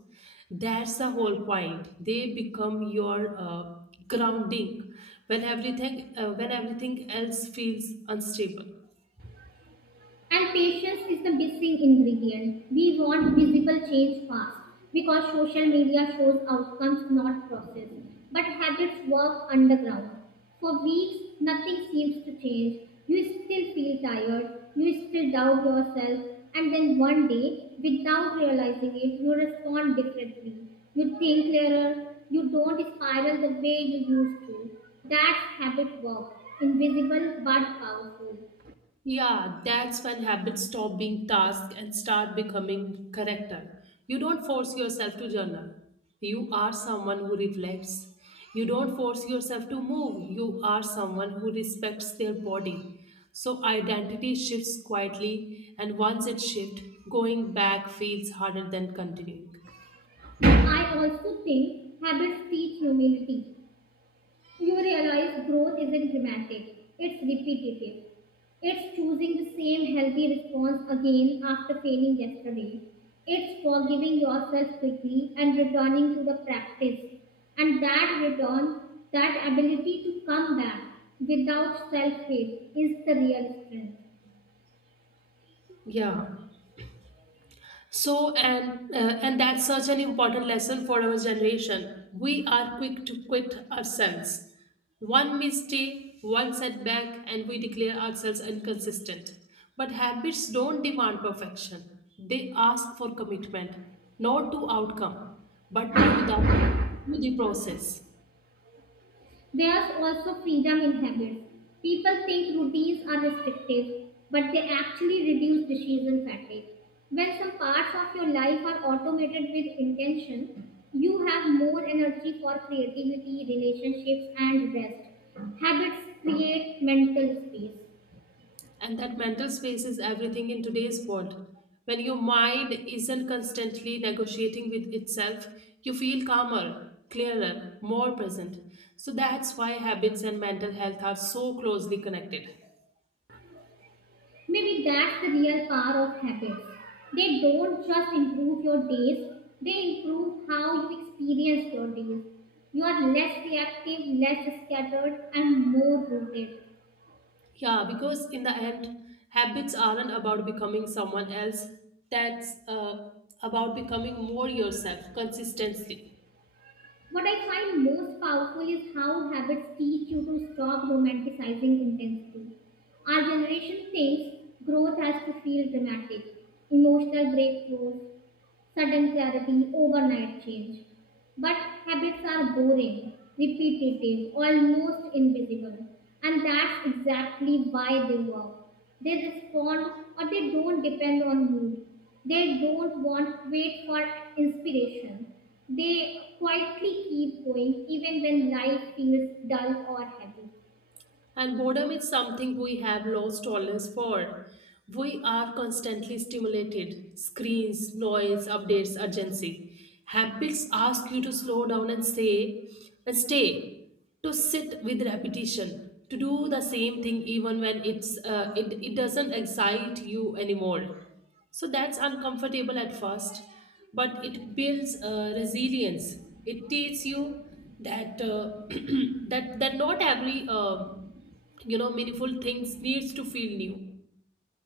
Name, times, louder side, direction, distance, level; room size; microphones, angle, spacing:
voice 1, 0.2-1.8 2.1-3.7 4.1-8.5 39.0-43.7 44.1-45.7 46.2-48.0 48.2-52.8 53.3-55.4 55.8-56.7 57.0-59.9 64.5-64.6 84.2-84.3 85.9-86.3 86.8-86.9 87.6-94.4 95.0-99.2 99.8-101.8 102.2-103.7 104.2-105.2 105.7-106.4 107.1-108.0 128.8-131.3 131.9-135.4 135.8-136.7 137.1-138.5 139.0-142.7 157.6-158.8 159.3-161.6 162.1-162.4 162.7-163.0 163.4-165.8 201.4-204.3 204.9-206.9 207.4-209.6 210.1-212.5 212.8-213.6 214.2-215.8 216.1-220.9 221.5-223.6 223.9-226.1 226.5-227.4 227.8-230.9 231.6-233.8, right 2 dB, 35° right, 4.4 m, -29 dB
voice 2, 10.0-14.7 14.9-20.2 20.6-22.8 23.1-26.3 26.5-30.7 31.0-34.7 35.0-38.7 60.2-63.5 64.6-66.7 67.0-68.0 68.6-72.8 73.3-77.0 77.6-78.8 79.1-80.9 81.2-84.0 105.9-107.2 107.7-107.8 109.5-111.4 111.8-114.0 114.3-116.6 117.1-125.0 125.4-127.8 143.3-143.6 144.3-149.4 149.6-152.2 152.7-156.6 164.8-164.9 166.6-172.5 173.0-174.3 174.6-176.3 176.7-178.1 178.8-180.8 181.4-183.1 183.4-185.9 186.2-188.6 189.0-191.8 192.2-195.3 195.7-200.5, right 1 dB, 55° right, 2.1 m, -26 dB
28.0 x 27.5 x 7.8 m
head